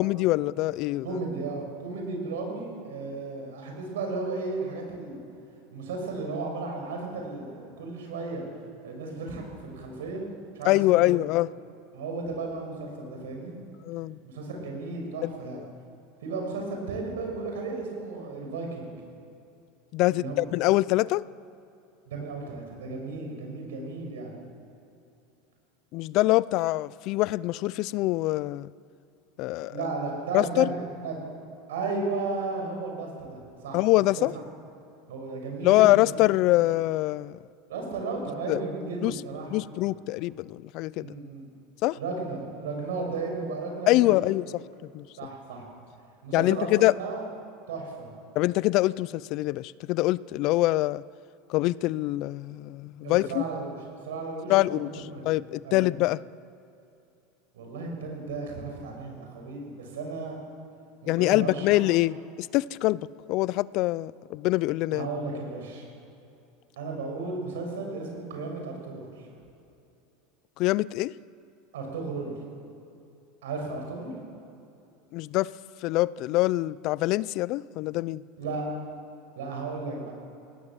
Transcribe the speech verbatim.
كوميدي ولا ده ايه ده؟ كوميدي، اه كوميدي درامي، آه، احداث بقى اللي هو ايه الحاجات ال- المسلسل اللي هو عباره عن، عارف انت ال- كل شويه الناس بتضحك في الخلفيه، مش عارف ايوه اسمه ايه. ايوه اه. هو ده بقى نوع المسلسل ده، فاهمني؟ آه. مسلسل جميل تحفه يعني. في بقى مسلسل تاني بقى بقول لك عليه اسمه الفايكنج. ده ده ده من اول ثلاثة؟ ده من اول ثلاثه، ده جميل جميل جميل يعني. مش ده اللي هو بتاع في واحد مشهور فيه اسمه آه، آه، لا لا، ده ده راستر؟ أج... أج... ايوه، هو الراست ده، صح هو ده انت صح؟ صح. هو ده اللي جميل هو جدا. راستر آه، راست الراوتر، ايوه جميل جدا لوس لوس بصراحه. بروك تقريبا ولا حاجة كده. مم. صح؟ راجنر راجنار ده ابنه بقى، راجنر ده ايوه ايوه ابنه. صح راجنر صح. صح صح. يعني المسلسل انت اصلا كده، بتاعه تحفه. طب انت كده قلت مسلسلين يا باشا، انت كده قلت اللي هو قبيلة الصراع الفايكنج، على العروش، الصراع على صراع العروش القروش. وال طيب التالت ايوه. بقى؟ والله التالت ده اختلفت عليه الاقاويل، بس انا ممكن يعني قلبك مايل ارشح. لايه؟ استفتي قلبك، هو ده حتى ربنا بيقول لنا يعني. هقول لك يا باشا، انا بقول مسلسل اسمه قيامة ارطغرل. قيامة ايه؟ ارطغرل، عارف ارطغرل؟ مش ده في اللي هو بت- اللي هو بتاع فالنسيا ده ولا ده مين؟ لا لا، هقول لك بقى.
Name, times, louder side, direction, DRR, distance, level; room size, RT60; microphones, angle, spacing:
voice 1, 0.0-1.1 10.6-11.5 13.8-14.2 15.2-15.3 19.9-21.3 25.9-28.7 29.4-29.7 30.3-30.7 33.7-34.3 35.6-37.4 38.5-38.6 39.0-39.1 39.5-41.1 41.8-42.0 43.9-44.4 44.9-45.1 46.3-46.9 48.4-51.0 51.5-53.4 54.5-54.9 55.3-56.2 61.1-63.0 63.3-65.1 70.6-71.1 75.1-75.5 75.8-78.2, left 18 dB, 55° left, 21 dB, 0.4 m, -24 dB
voice 2, 1.0-5.2 5.7-8.4 8.8-10.2 10.5-11.2 11.9-13.5 14.2-15.6 16.2-18.9 20.1-20.4 22.1-24.3 29.7-31.2 31.7-34.4 35.1-36.1 36.6-36.7 37.7-39.6 41.0-41.5 42.0-44.5 45.2-45.6 46.2-46.7 47.0-47.2 47.7-48.1 53.0-53.8 54.0-55.2 55.6-55.9 57.5-60.4 61.0-61.8 64.9-65.8 66.8-69.3 71.7-72.3 73.4-74.2 78.4-78.6 79.4-80.1, right 3 dB, 85° right, 1 dB, 6.3 m, -34 dB
19.5 x 18.0 x 7.6 m, 2.7 s
hypercardioid pair, 105°, 0 cm